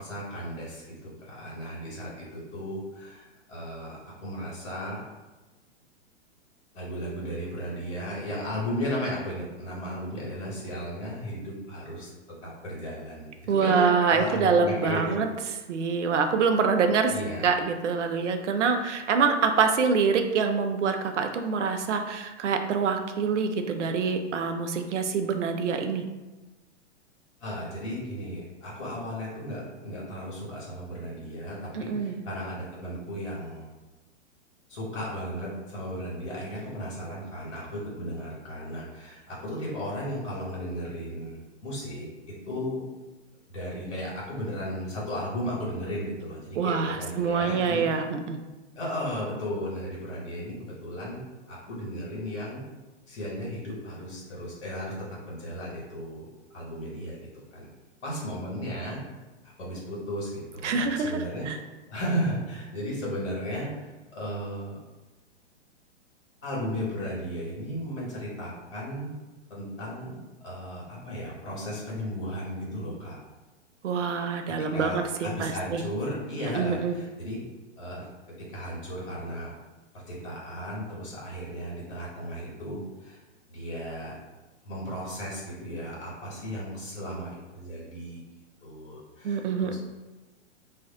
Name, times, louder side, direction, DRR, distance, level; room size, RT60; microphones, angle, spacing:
voice 1, 0.0-5.0 6.7-12.1 12.4-13.3 13.6-15.1 17.1-17.5 27.4-33.7 34.7-42.8 43.5-48.0 48.7-51.2 51.5-52.6 53.1-54.9 55.3-56.2 56.5-57.2 57.5-57.6 58.0-59.0 59.6-61.5 61.9-64.8 66.4-69.1 69.5-73.1 74.7-77.4 77.8-78.1 78.5-79.5 79.9-83.2 83.5-84.1 84.6-88.2 88.6-89.8, equal, 70° left, -6 dB, 1.3 m, -35 dB
voice 2, 13.5-15.3 15.7-17.1 17.4-26.1 31.7-32.1 46.6-48.4 60.6-61.6 73.8-75.8 76.5-76.9 89.2-89.8, right 5 dB, 75° right, 6 dB, 0.5 m, -25 dB
2.4 x 2.4 x 3.8 m, 1.2 s
figure-of-eight pair, 110°, 37 cm